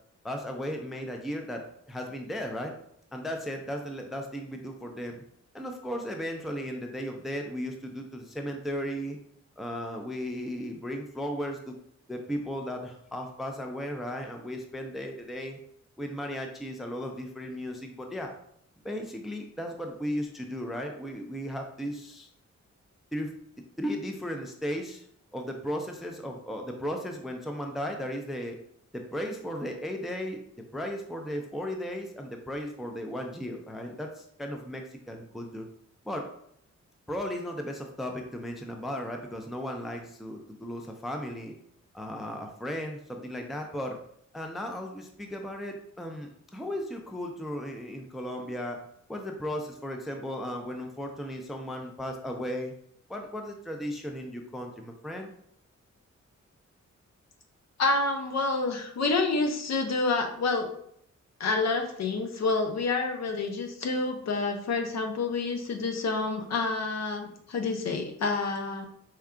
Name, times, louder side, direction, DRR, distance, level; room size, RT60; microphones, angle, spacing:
voice 1, 0.2-2.8 3.1-5.2 5.5-9.2 9.6-11.7 12.1-15.6 16.0-18.3 18.8-22.3 23.1-23.3 23.8-25.0 25.3-28.6 28.9-30.4 30.7-35.7 36.0-36.3 37.1-41.5 41.9-44.0 44.3-48.8 49.1-52.7 53.1-55.3, equal, ahead, 3 dB, 0.4 m, -35 dB
voice 2, 57.8-60.7 61.4-68.9, left 3 dB, 65° left, 5 dB, 0.6 m, -28 dB
4.4 x 2.3 x 3.6 m, 0.71 s
wide cardioid pair, 150°, 29 cm